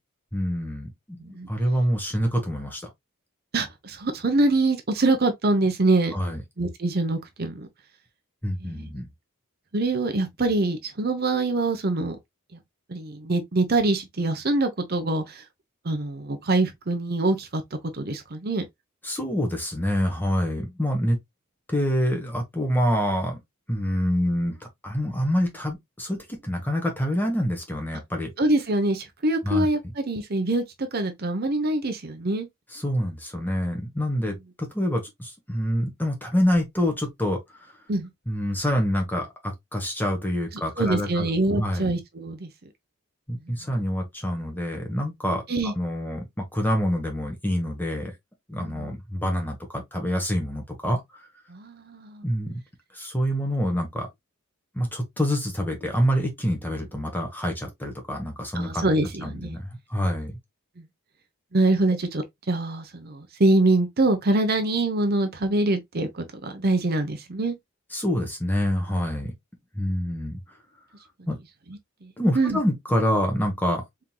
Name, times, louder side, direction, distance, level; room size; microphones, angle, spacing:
voice 1, 0.3-2.9 6.1-6.4 8.4-9.1 19.0-21.2 21.7-23.4 23.7-24.6 24.8-28.3 29.4-29.7 32.7-37.4 38.3-41.2 41.5-41.9 43.3-48.1 48.5-51.0 52.2-52.6 52.9-54.1 54.7-58.8 59.2-60.4 67.9-69.3 69.7-70.4 71.3-71.4 72.2-73.8, equal, 10° left, 1.2 m, -26 dB
voice 2, 3.5-6.1 6.6-7.7 8.6-8.8 9.7-12.2 12.9-15.4 15.8-17.6 17.9-18.6 28.4-32.5 37.9-38.1 40.8-42.5 43.5-43.8 45.5-45.7 48.6-48.9 51.5-52.2 58.5-59.5 61.5-67.5 72.0-72.6, right 2 dB, 45° right, 0.8 m, -24 dB
4.4 x 3.8 x 2.3 m
head